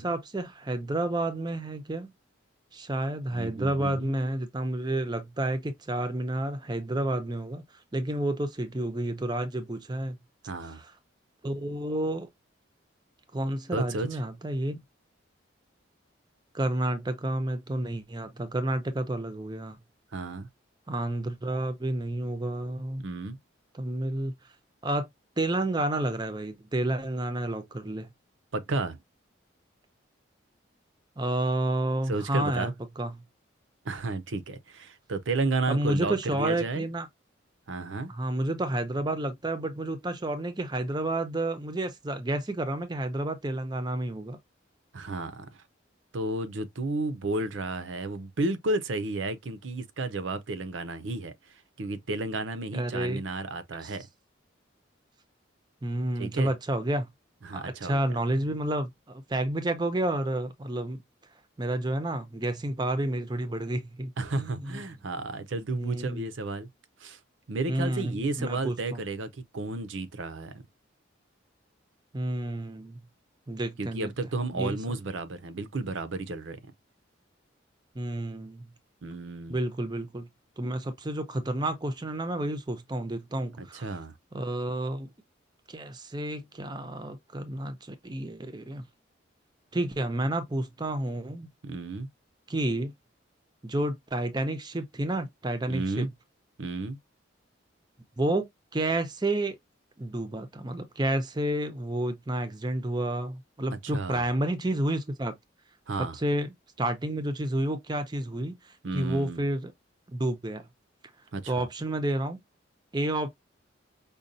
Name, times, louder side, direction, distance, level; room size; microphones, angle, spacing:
voice 1, 0.0-2.1 2.7-7.6 7.9-10.2 11.4-12.3 13.3-14.8 16.5-19.8 20.9-23.0 23.7-24.3 24.8-25.1 25.4-28.1 31.2-33.1 35.7-37.1 38.1-44.4 52.7-53.2 53.8-53.9 55.8-57.1 57.5-61.0 61.6-64.8 65.7-66.3 67.7-69.0 72.1-73.0 73.5-74.1 74.5-74.8 77.9-78.7 79.5-80.3 80.6-83.9 84.3-85.1 85.7-88.8 89.7-91.5 92.5-92.9 93.6-96.1 98.2-98.5 98.7-99.6 100.0-105.3 106.0-109.7 110.1-110.7 111.5-112.4 112.9-113.3, right 1 dB, 20° right, 0.6 m, -30 dB
voice 2, 3.3-4.1 10.5-10.8 13.7-14.2 20.1-20.5 23.0-23.4 28.5-29.0 32.1-32.7 33.8-36.9 37.7-38.1 44.9-45.6 46.1-54.0 56.2-56.5 57.4-58.0 64.2-66.7 67.0-67.2 67.5-70.6 73.8-76.6 79.0-79.6 83.6-84.1 91.6-92.1 95.7-96.1 96.6-97.0 103.8-104.2 105.9-106.2 108.8-109.4 111.3-111.6, right 2 dB, 75° right, 0.6 m, -32 dB
5.1 x 2.3 x 2.6 m
head